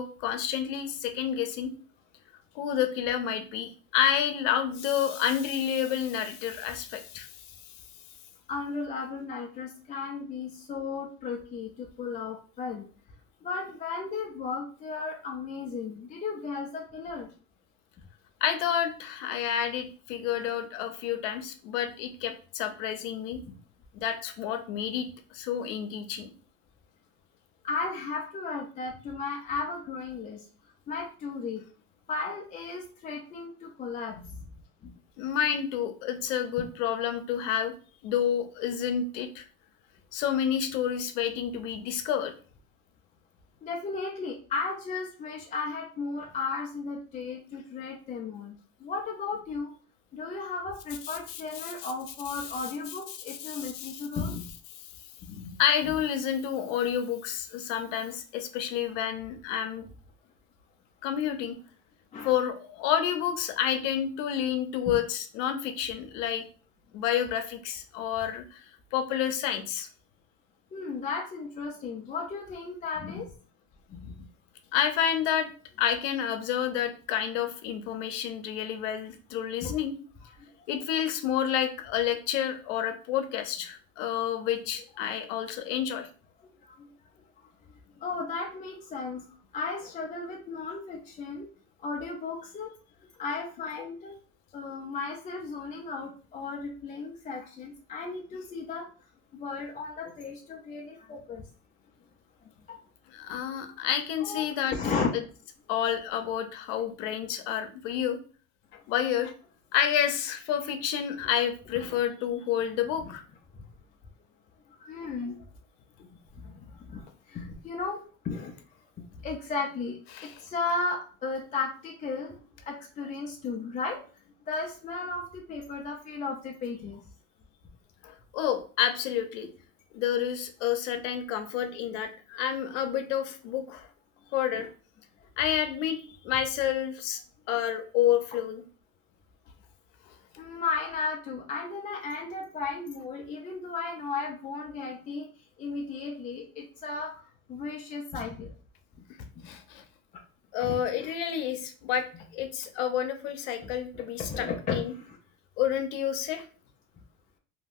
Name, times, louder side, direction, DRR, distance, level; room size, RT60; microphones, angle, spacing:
voice 1, 0.0-1.7 2.6-7.3 18.4-23.4 23.9-26.3 35.2-37.7 38.0-39.4 40.1-42.3 53.3-53.9 55.6-59.9 61.0-61.5 62.2-66.4 66.9-68.6 68.9-69.9 74.7-75.5 75.8-80.0 80.7-86.1 103.1-104.8 105.1-105.2 105.7-108.2 108.9-109.3 109.7-113.2 120.1-120.4 128.0-129.5 129.9-133.9 134.3-134.7 135.4-137.2 137.5-138.6 149.4-149.8 150.5-152.1 152.3-154.5 154.7-154.9 155.6-156.5, left 9 dB, 75° left, 8 dB, 0.7 m, -29 dB
voice 2, 8.5-12.9 13.4-17.3 23.4-23.5 27.6-30.4 30.9-31.6 32.1-34.5 34.8-34.9 43.6-49.7 50.1-54.4 55.2-55.6 62.1-62.3 70.7-73.3 73.9-74.3 79.6-79.7 80.4-80.7 86.7-86.9 87.4-87.5 88.0-91.5 91.8-92.7 93.2-94.1 94.5-98.9 99.3-101.4 102.7-102.8 103.5-103.6 104.2-105.1 111.8-111.9 113.0-113.1 114.8-115.4 116.0-116.1 116.3-118.5 119.2-124.0 124.5-127.1 134.5-134.7 140.4-145.3 145.6-148.5 149.0-149.1 149.4-149.6 150.6-151.1 153.6-155.2, left 4 dB, 20° left, 0 dB, 0.3 m, -35 dB
2.5 x 2.2 x 3.4 m, 0.38 s
supercardioid pair, 110°, 37 cm